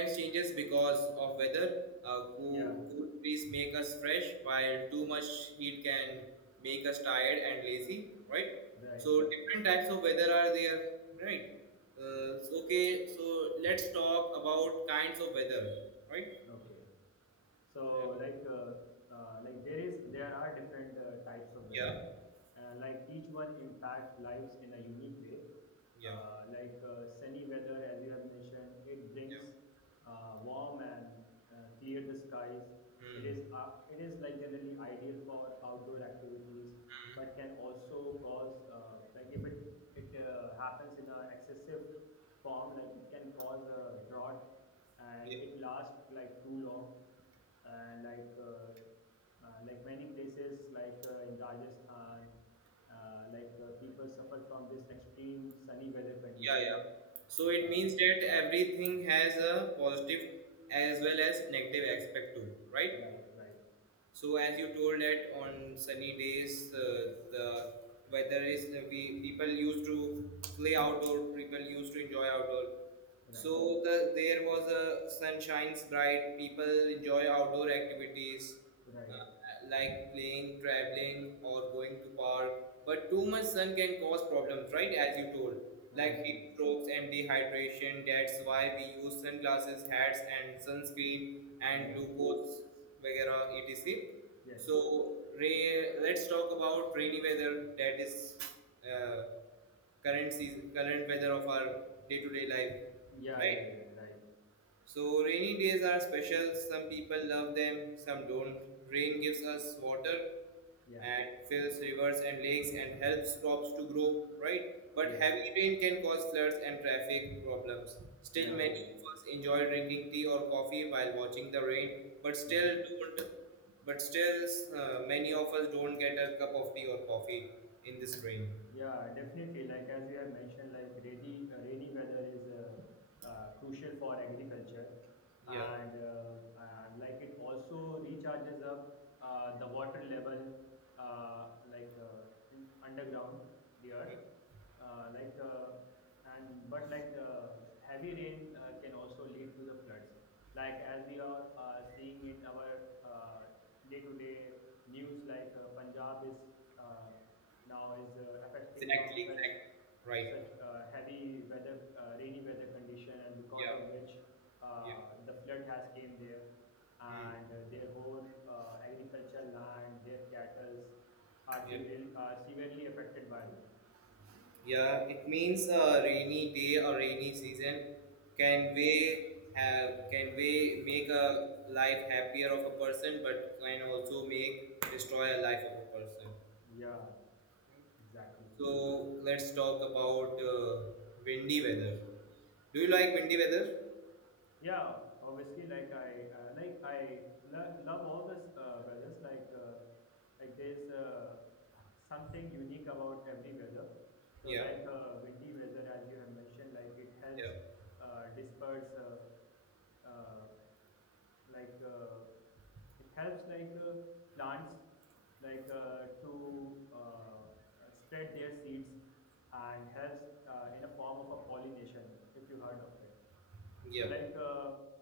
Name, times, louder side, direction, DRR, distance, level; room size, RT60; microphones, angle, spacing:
voice 1, 0.0-1.7 2.0-6.2 6.6-8.0 8.3-8.5 9.0-10.8 11.2-11.4 12.0-15.8 16.1-16.3 21.7-21.9 26.0-26.2 33.0-33.2 36.9-37.2 45.3-45.4 56.4-56.8 57.3-60.2 60.7-62.9 64.2-67.7 68.1-70.1 70.4-72.7 73.3-78.5 79.1-82.5 82.9-85.6 85.9-86.3 86.6-91.2 91.6-92.4 93.0-94.0 94.7-98.5 98.8-99.2 100.0-101.7 102.1-102.7 103.4-103.5 105.0-108.6 108.8-110.3 111.0-114.6 115.0-117.8 118.3-121.9 122.2-123.3 123.8-127.4 127.8-128.5 135.5-135.7 158.9-159.5 160.1-160.3 163.6-163.7 167.1-167.3 171.7-171.8 174.3-177.8 178.4-179.2 179.5-184.5 184.8-186.3 188.6-190.8 191.2-191.9 192.7-193.7 204.4-204.7 207.4-207.5 223.8-224.1, right 4 dB, 80° right, 6 dB, 0.5 m, -34 dB
voice 2, 2.4-2.8 8.8-9.1 16.5-16.9 17.7-18.8 19.1-22.0 22.5-25.4 26.0-29.5 30.0-31.2 31.5-32.7 33.1-36.7 37.1-39.6 39.9-41.9 42.4-44.4 45.0-46.9 47.6-48.7 49.4-52.3 52.9-56.8 57.6-57.8 62.9-63.6 73.3-73.5 78.8-79.2 85.9-86.4 91.7-92.0 94.4-94.7 103.1-104.2 110.9-111.1 115.0-115.2 118.3-118.9 122.5-122.7 128.7-132.8 133.2-134.9 135.5-138.9 139.2-140.5 141.0-142.2 142.5-143.4 143.8-144.1 144.8-145.8 146.2-150.0 150.5-153.5 153.8-154.5 154.9-156.4 156.8-157.2 157.6-159.4 160.3-164.2 164.6-166.4 167.0-170.8 171.5-173.7 178.5-178.6 186.6-187.2 188.0-188.5 194.6-199.8 200.4-201.4 201.7-201.8 202.1-203.9 204.4-207.4 208.0-209.3 210.0-210.5 211.5-212.3 213.1-214.0 214.3-214.7 215.4-217.5 217.8-218.9 219.5-223.1 224.0-224.7, left 2 dB, 65° left, 6 dB, 0.8 m, -45 dB
6.3 x 4.8 x 3.2 m, 1.2 s
head